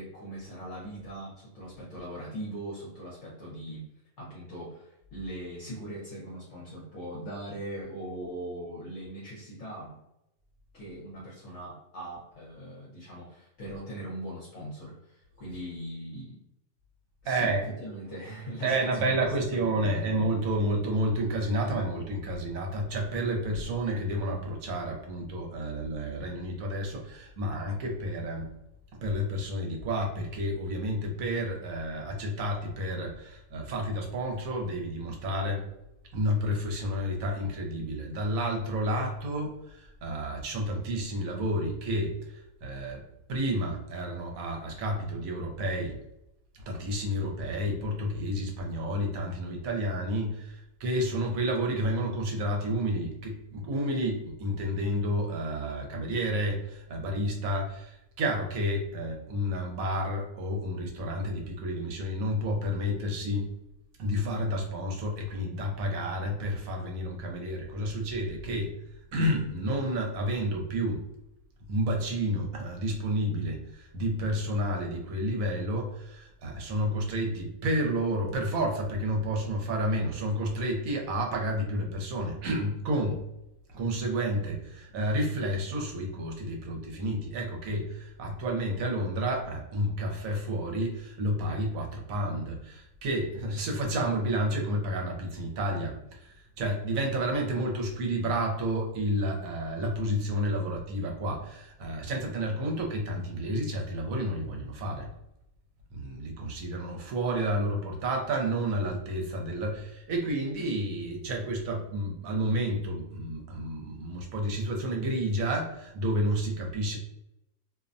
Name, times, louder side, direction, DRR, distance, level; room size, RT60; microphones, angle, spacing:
voice 1, 0.0-3.9 4.2-10.0 10.7-16.4 17.2-20.1, right 1 dB, 60° left, -5 dB, 0.9 m, -40 dB
voice 2, 17.2-17.6 18.6-28.5 29.0-35.7 36.1-43.0 43.3-46.0 46.5-63.5 64.0-68.7 69.1-71.0 71.7-83.2 83.7-105.1 105.9-117.0, equal, 75° right, 1 dB, 1.1 m, -30 dB
2.6 x 2.1 x 2.5 m, 0.85 s
omnidirectional pair, 1.5 m